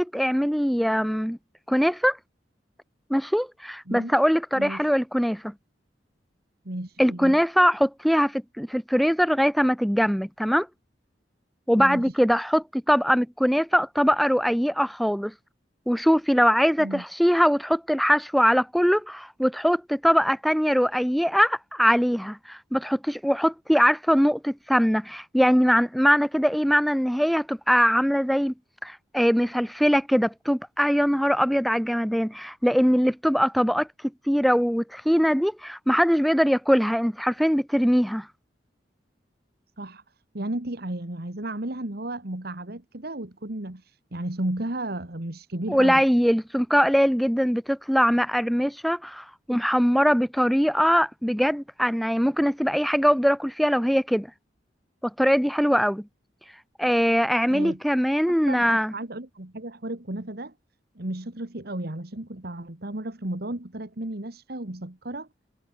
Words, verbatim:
اعملي آم، كنافة. ماشي. بس مم. هقولك طريقة حلوة ماشي للكنافة. ماشي قولي. الكنافة حطيها في في الفريزر لغاية ما تتجمد. تمام. وبعد ماشي كده حطي طبقة من الكنافة، طبقة رقيقة خالص. وشوفي لو عايزة مم. تحشيها وتحطي الحشو على كله، وتحطي طبقة تانية رقيقة عليها. ما تحطيش، وحطي عارفة نقطة سمنة. يعني مع... معنى كده ايه؟ معنى ان هي هتبقى عاملة زي آه، مفلفلة كده، بتبقى يا نهار ابيض على الجمدان. لان اللي بتبقى طبقات كتيرة وتخينة دي محدش بيقدر ياكلها، انت حرفيا بترميها. صح. يعني انت يعني عايزانا اعملها ان هو مكعبات كده وتكون يعني سمكها مش كبير قوي. قليل، سمكها قليل جدا، بتطلع مقرمشة ومحمرة بطريقة بجد. انا يعني ممكن اسيب اي حاجة وافضل اكل فيها لو هي كده. والطريقة دي حلوة قوي. آه، اعملي اه كمان. اصلا آه، عايزه اقول لك على حاجه، حوار الكنافه ده مش شاطره فيه قوي، علشان كنت عملتها مره في رمضان فطلعت مني ناشفه ومسكره.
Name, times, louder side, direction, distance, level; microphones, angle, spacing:
voice 1, 0.0-1.4 1.7-2.2 3.1-5.5 7.0-10.7 11.7-15.3 15.9-28.5 28.8-33.9 34.3-38.3 45.7-54.3 55.2-56.0 56.8-58.9, equal, ahead, 0.7 m, -22 dB
voice 2, 6.7-7.4 11.7-12.1 16.8-17.0 39.8-40.0 40.3-46.0 57.5-57.8 58.3-60.5 61.0-65.3, right 1 dB, 60° right, 2.1 m, -33 dB
head